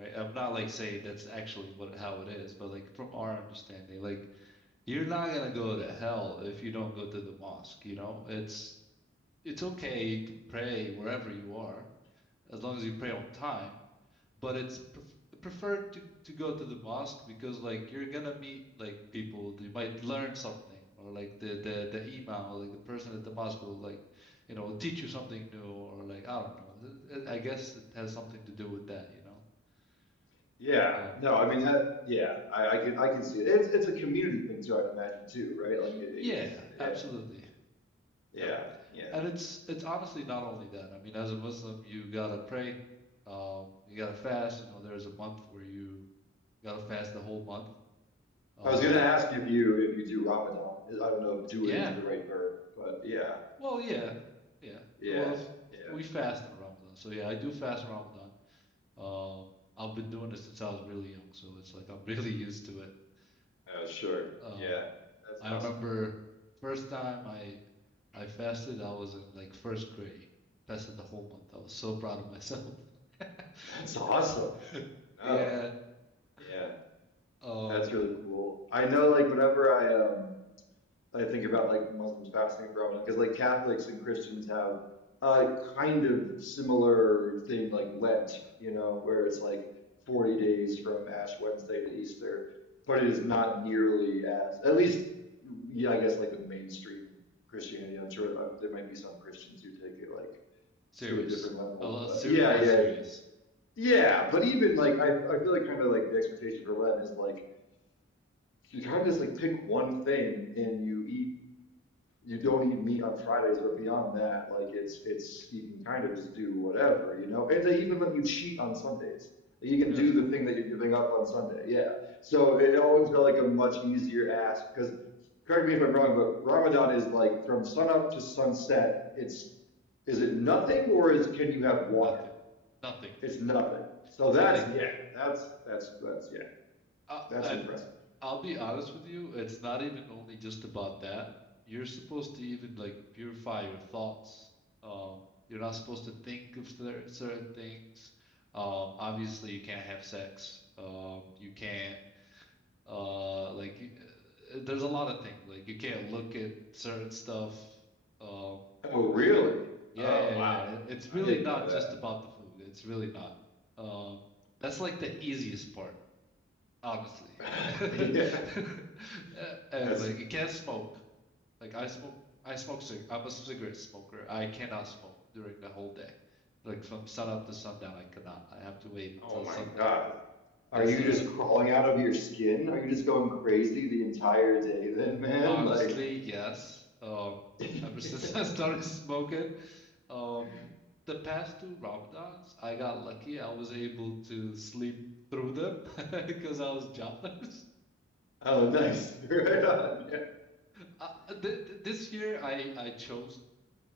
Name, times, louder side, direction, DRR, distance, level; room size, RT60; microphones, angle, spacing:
voice 1, 0.0-4.6 4.9-8.7 9.4-11.9 12.5-13.7 14.4-15.0 15.4-29.4 30.9-31.1 35.8-37.5 38.4-38.5 39.1-42.7 43.3-46.0 46.6-47.6 48.6-49.0 51.6-52.0 53.6-54.2 54.6-55.5 55.9-58.6 59.0-59.5 59.8-62.9 64.4-64.8 65.4-66.1 66.6-67.6 68.1-70.3 70.7-72.6 73.5-73.9 74.7-74.8 75.2-75.7 76.4-76.6 77.4-77.8 100.9-101.5 101.8-103.2 119.9-120.2 132.0-132.1 132.8-133.1 134.4-134.6 137.1-137.7 138.2-141.3 141.7-144.5 144.8-145.2 145.5-152.0 152.2-152.5 152.9-157.8 158.2-158.6 159.9-163.3 163.8-164.3 164.6-165.9 166.8-167.4 167.7-170.8 171.6-172.1 172.4-176.1 176.6-179.9 180.7-181.2 185.4-187.4 187.8-190.6 191.1-194.9 195.3-197.6 199.5-199.7 200.7-203.4, equal, ahead, 0 dB, 0.4 m, -39 dB
voice 2, 30.6-36.3 36.8-37.0 38.3-38.7 38.9-39.1 48.6-53.4 55.0-55.3 55.8-55.9 63.7-64.3 64.6-64.9 65.2-65.6 73.7-74.7 75.2-75.5 76.4-76.7 77.7-80.3 81.1-84.8 85.2-89.6 90.1-92.4 92.9-95.0 95.4-97.1 97.5-100.3 101.1-102.9 103.8-107.3 108.7-111.3 112.2-119.2 119.6-122.0 122.2-124.9 125.5-129.4 130.1-132.1 133.2-133.8 134.2-135.4 135.7-136.4 137.3-137.8 158.8-159.6 160.0-160.6 161.2-161.8 167.4-168.3 169.3-169.4 169.8-170.0 179.2-180.1 180.7-185.9 187.6-188.2 190.5-190.6 198.4-200.2, left 2 dB, 70° left, 5 dB, 0.5 m, -29 dB
7.5 x 2.9 x 2.4 m, 0.98 s
head